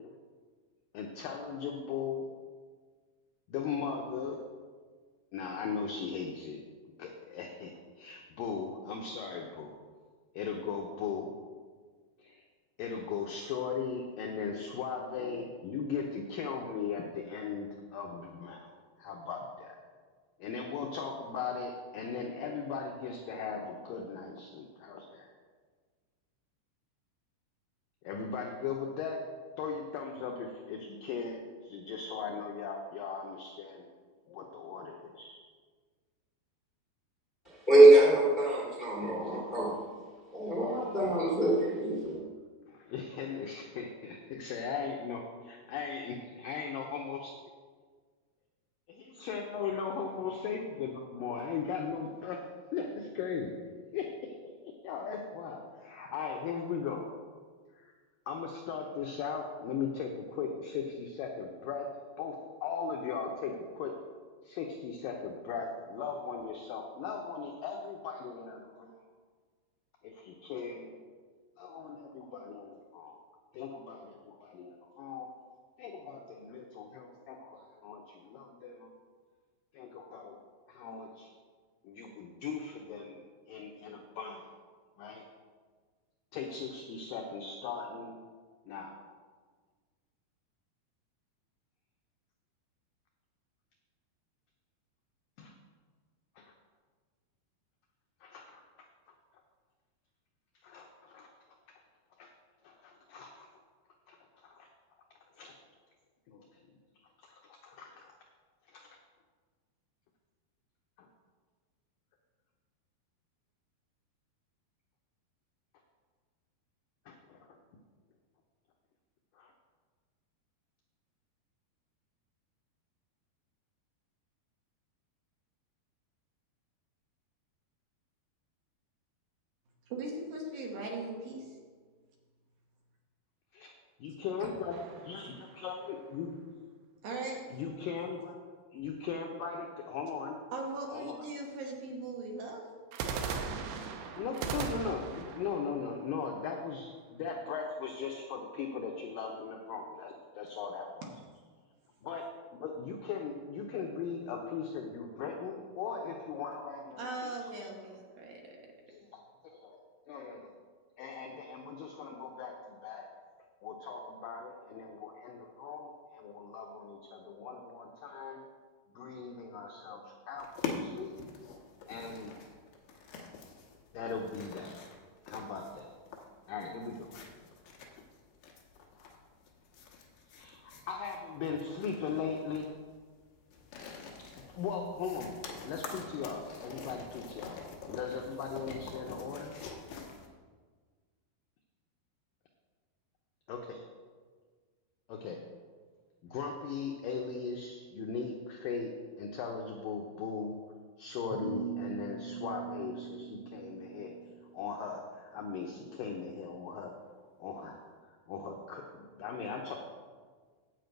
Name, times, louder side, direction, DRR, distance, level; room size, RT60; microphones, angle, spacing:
voice 1, 0.9-2.3 3.5-4.5 5.3-6.6 7.0-9.7 10.3-11.4 12.2-12.4 12.8-18.7 19.0-19.8 20.4-25.3 28.0-29.3 29.6-33.9 34.3-35.4 42.7-47.3 48.9-53.6 53.9-54.3 54.6-57.1 57.8-57.9 58.3-64.0 64.4-69.0 70.0-71.0 71.6-73.2 73.5-75.3 75.8-78.9 79.7-80.4 80.7-81.3 81.8-84.5 85.0-85.2 86.3-88.2 88.7-88.9 95.4-95.5 96.4-96.5 98.2-98.6 100.6-101.3 102.2-102.3 102.6-103.5 104.1-104.7 105.4-105.6 106.3-106.5 107.2-108.1 108.7-108.9 111.0-111.1 117.1-117.4 119.4-119.5 133.5-133.7 134.0-136.7 137.5-140.4 140.9-141.3 144.2-151.1 152.0-152.3 152.6-157.5 158.9-159.0 159.6-159.8 160.1-160.5 161.0-163.1 163.6-168.4 169.0-171.1 171.9-172.3 173.9-174.8 175.3-175.9 176.5-177.1 179.0-179.2 180.3-182.7 184.6-185.3 185.6-189.5 193.5-193.8 195.1-195.4 196.2-200.6 201.0-204.2 204.5-206.9 207.4-207.8 208.1-209.8, left 6 dB, 90° left, 2 dB, 1.9 m, -38 dB
voice 2, 37.7-39.7 40.3-42.2, right 2 dB, 25° left, -5 dB, 0.9 m, -23 dB
voice 3, 129.9-131.5 137.0-137.4 140.5-142.6 157.0-158.4, right 2 dB, 70° right, 0 dB, 2.7 m, -39 dB
sound 1, 134.7-136.2 142.9-146.9, right 5 dB, 90° right, 2.9 m, -39 dB
sound 2, 170.4-190.3, left 5 dB, 75° left, 2.9 m, -45 dB
sound 3, 201.3-204.4, right 9 dB, 20° right, 0.4 m, -41 dB
9.2 x 5.1 x 7.9 m, 1.5 s
omnidirectional pair, 4.8 m